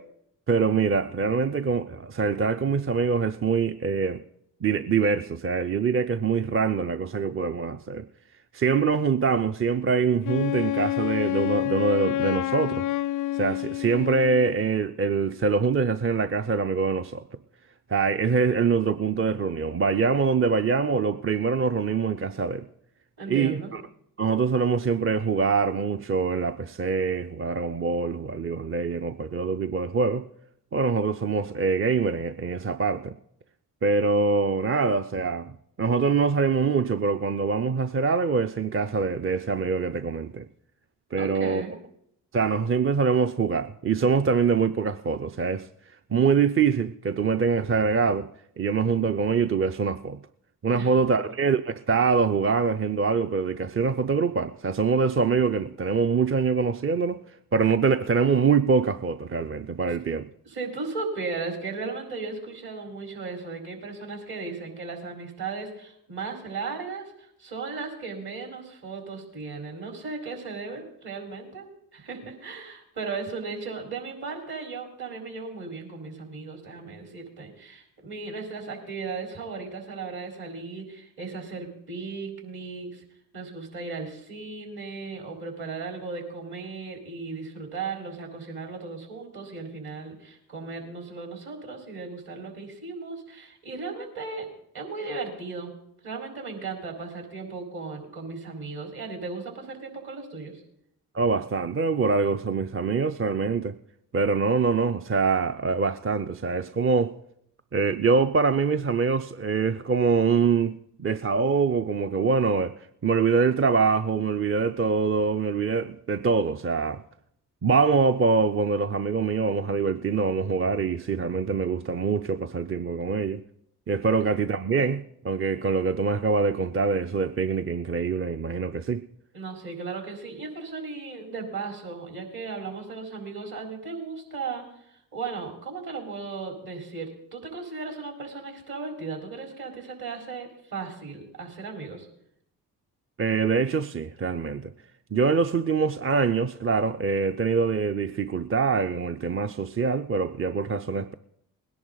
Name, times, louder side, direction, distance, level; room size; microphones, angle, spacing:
voice 1, 0.5-4.2 4.6-8.0 8.5-12.9 13.3-17.2 17.9-22.6 23.3-23.8 24.2-30.2 30.7-33.1 33.8-35.5 35.8-40.4 41.1-41.6 42.3-45.7 46.1-48.3 48.6-50.2 50.6-57.2 57.5-60.3 101.1-103.8 104.1-107.1 107.7-112.7 113.0-117.0 117.6-123.4 123.9-129.0 143.2-144.7 145.1-151.1, right 5 dB, 30° right, 0.6 m, -24 dB
Wind instrument woodwind instrument, 10.2-14.6, left 16 dB, 45° left, 0.4 m, -28 dB
voice 2, 23.2-23.7 41.2-41.8 50.7-51.0 60.4-71.7 71.9-83.0 83.3-94.5 94.7-95.7 96.0-100.6 129.3-142.1, right 4 dB, 60° right, 4.6 m, -36 dB
20.0 x 11.0 x 4.0 m
hypercardioid pair, 45°, 44 cm